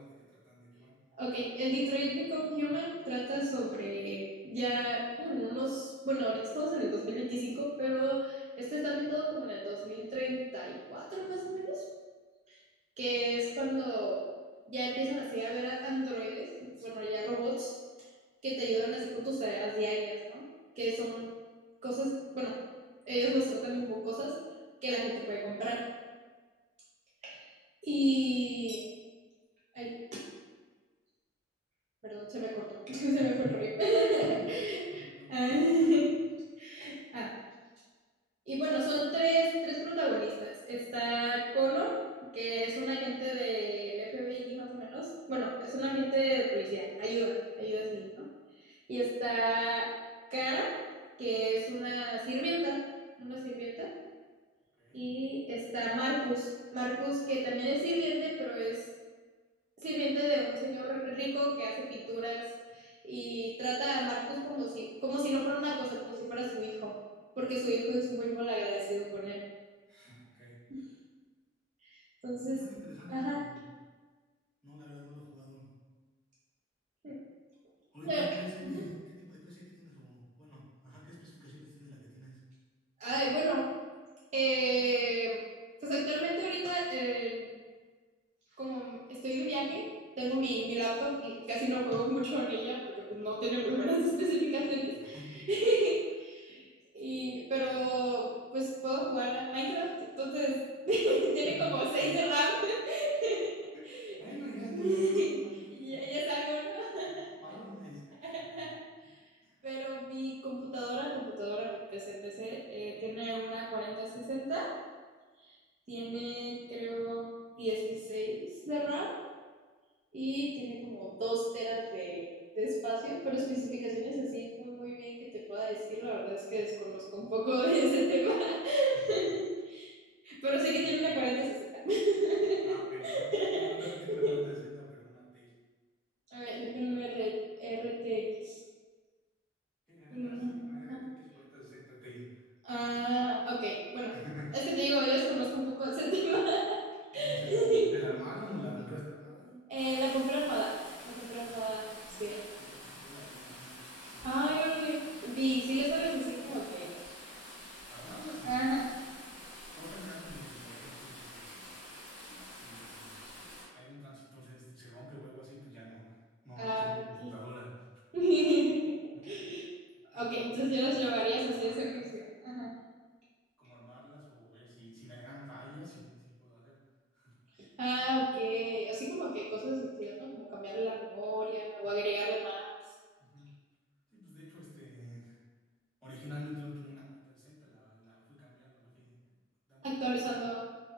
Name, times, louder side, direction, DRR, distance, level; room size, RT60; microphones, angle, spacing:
voice 1, 0.0-1.0 34.9-35.5 54.8-55.0 69.9-70.6 72.4-73.6 74.6-75.7 77.9-82.4 95.0-95.5 101.4-102.1 103.7-103.8 104.2-106.0 107.2-108.8 109.4-109.5 128.9-129.2 130.8-130.9 132.6-135.5 139.9-142.4 144.1-144.6 147.1-149.6 151.3-151.5 152.6-154.2 157.9-158.6 159.8-161.5 162.4-163.2 163.7-166.2 166.4-167.9 169.1-169.2 170.1-172.1 173.6-176.8 177.2-177.3 183.2-183.5 184.1-185.4 186.0-189.1 189.7-190.0, equal, 5° left, -11 dB, 0.9 m, -47 dB
voice 2, 1.2-11.8 13.0-14.2 14.7-17.7 18.4-20.4 20.8-21.3 21.8-22.5 23.1-24.3 24.8-25.8 27.2-27.3 27.8-28.8 29.7-30.2 32.0-35.0 35.3-36.2 36.6-37.3 38.5-41.9 42.3-48.2 48.9-49.9 50.3-50.7 51.2-52.8 53.2-53.9 54.9-58.8 59.8-62.4 62.7-66.9 67.4-69.4 70.7-70.8 72.2-72.6 73.1-73.4 77.0-77.1 78.0-78.2 78.7-78.8 83.0-83.6 84.3-85.4 85.8-87.6 88.6-89.8 90.2-96.6 96.9-98.3 98.5-100.6 100.9-103.4 103.9-104.2 104.7-105.3 105.7-107.2 108.3-108.7 109.6-114.7 115.9-117.2 117.6-119.1 120.1-122.3 122.5-129.9 130.2-134.3 136.3-137.3 137.6-138.5 140.1-141.1 142.6-144.1 144.5-146.8 147.1-147.9 149.7-150.7 151.0-151.8 152.1-152.4 154.2-156.9 158.4-158.8 166.6-167.3 168.1-168.9 169.2-169.6 170.1-172.7 177.8-182.8 189.8-190.6, right 1 dB, 40° right, -6 dB, 0.4 m, -32 dB
sound 1, 149.7-163.6, equal, 35° left, 0.9 m, -48 dB
2.6 x 2.3 x 2.4 m, 1.4 s
head